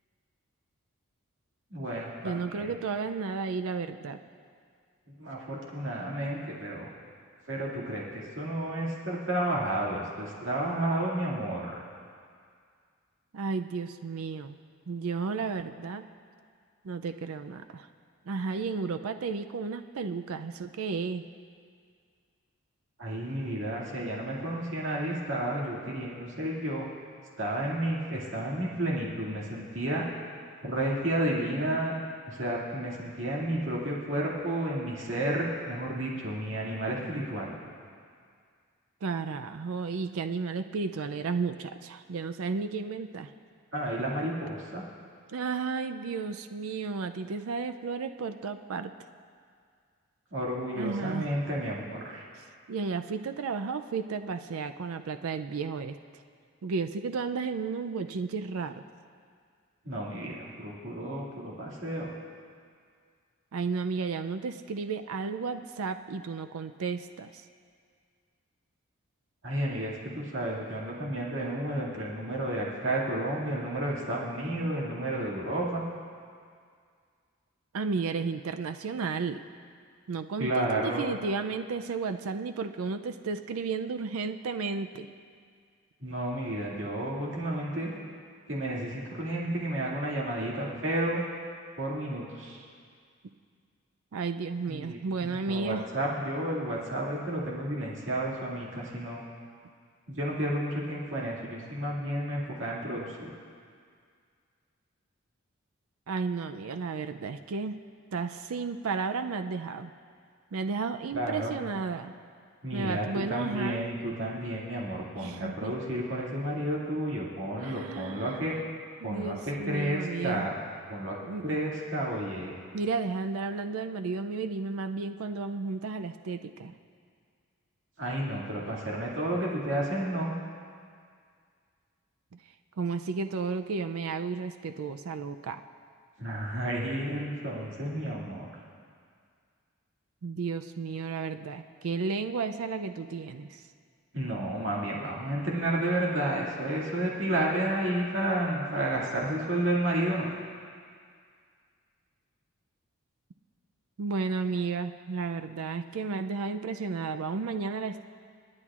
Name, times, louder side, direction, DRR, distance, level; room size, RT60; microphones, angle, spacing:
voice 1, 1.7-2.8 5.2-6.9 7.5-11.8 23.0-26.9 27.4-30.0 30.6-32.0 32.3-37.5 43.7-44.8 50.3-52.3 59.8-62.1 69.4-75.8 80.4-81.1 86.0-87.9 88.5-91.2 91.8-92.7 94.7-99.2 100.1-103.3 111.1-111.5 112.6-118.5 119.0-120.6 120.9-121.2 121.4-122.5 128.0-130.3 136.2-138.5 144.1-150.3, right 1 dB, 60° right, -4 dB, 2.2 m, -31 dB
voice 2, 2.2-4.2 13.3-14.6 14.9-16.0 16.8-17.9 18.3-21.2 39.0-43.3 45.3-48.9 50.8-51.3 52.7-56.0 56.6-58.7 63.5-67.3 77.7-79.4 80.1-85.1 94.1-95.8 106.1-107.8 108.1-109.9 110.5-112.1 112.7-113.9 115.2-115.7 117.6-118.5 119.0-120.5 121.2-121.4 122.7-126.7 132.8-135.6 140.2-143.6 154.0-158.0, right 4 dB, 85° right, 9 dB, 0.4 m, -33 dB
28.0 x 9.8 x 2.4 m, 2.1 s
head